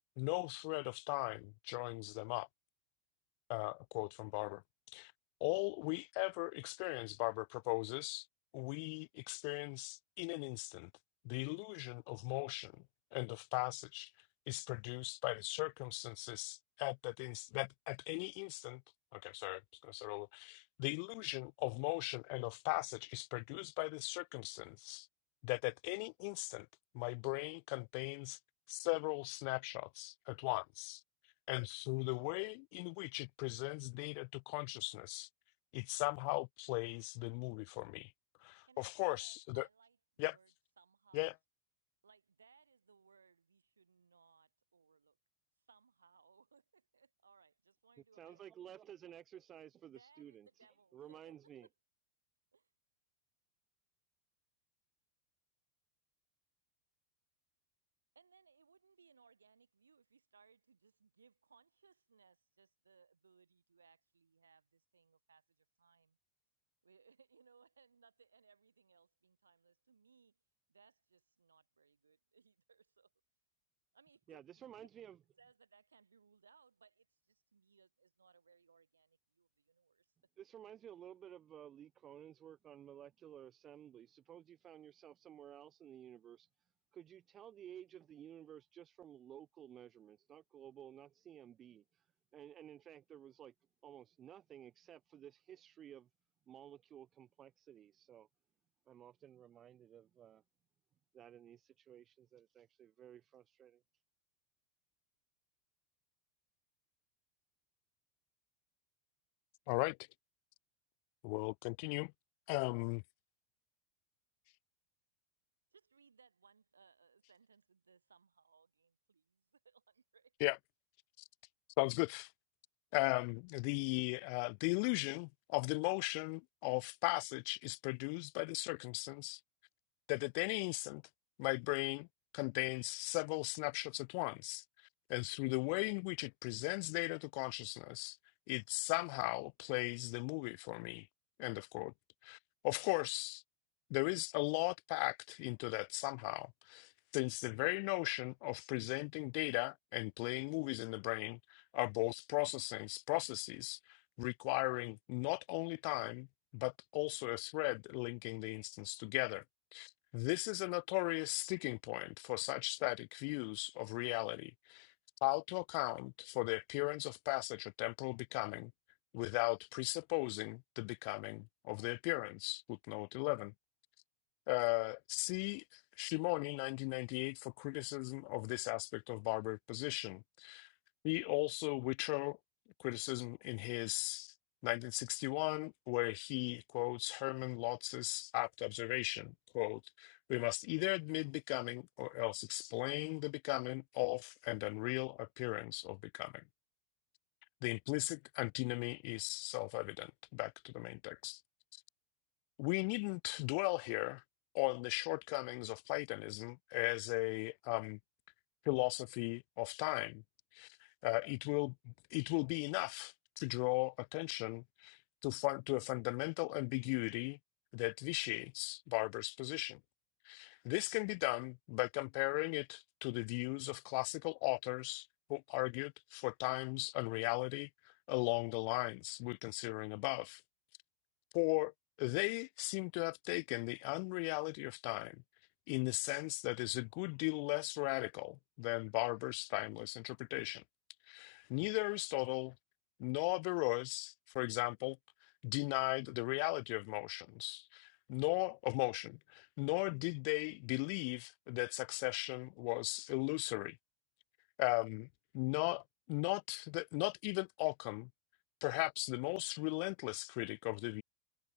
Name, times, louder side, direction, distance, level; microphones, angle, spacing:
voice 1, 0.2-2.5 3.5-4.6 4.9-5.1 5.4-8.3 8.5-10.9 11.2-12.8 13.1-14.1 14.5-18.8 19.1-25.1 25.4-26.7 26.9-28.4 28.7-31.0 31.5-35.3 35.7-38.1 38.4-39.7 40.2-40.4 41.1-41.3 109.7-110.0 111.2-112.1 112.5-113.0 120.4-120.6 121.8-122.3 122.9-129.4 130.1-131.0 131.4-132.1 132.3-134.6 135.1-138.2 138.5-141.1 141.4-141.9 142.2-142.4 142.6-143.4 143.9-156.3 156.5-159.4 159.7-164.9 165.2-168.7 169.1-173.5 174.5-180.7 181.0-182.4 182.8-184.3 184.6-196.4 197.6-201.4 201.7-201.8 202.6-204.2 204.5-208.0 208.7-210.2 210.5-210.8 211.0-217.4 217.7-219.8 220.3-230.4 231.3-231.7 232.0-235.2 235.7-240.6 241.1-242.5 243.0-245.0 245.4-253.8 254.6-255.1 255.3-258.1 258.6-261.0, left 36 dB, 55° left, 0.3 m, -37 dB
voice 2, 38.6-41.3 42.0-45.2 45.7-48.8 49.9-51.3 52.5-52.7 58.2-66.2 66.8-70.4 70.7-73.1 73.9-74.9 75.4-80.1 115.7-120.3, right 5 dB, 90° right, 2.0 m, -67 dB
voice 3, 48.1-50.5 50.9-51.7 74.3-75.2 80.4-86.5 86.9-92.1 92.3-93.5 93.8-96.1 96.5-98.3 98.9-100.4 101.1-103.8, right 10 dB, 35° right, 0.5 m, -55 dB
hypercardioid pair, 90°, 0 cm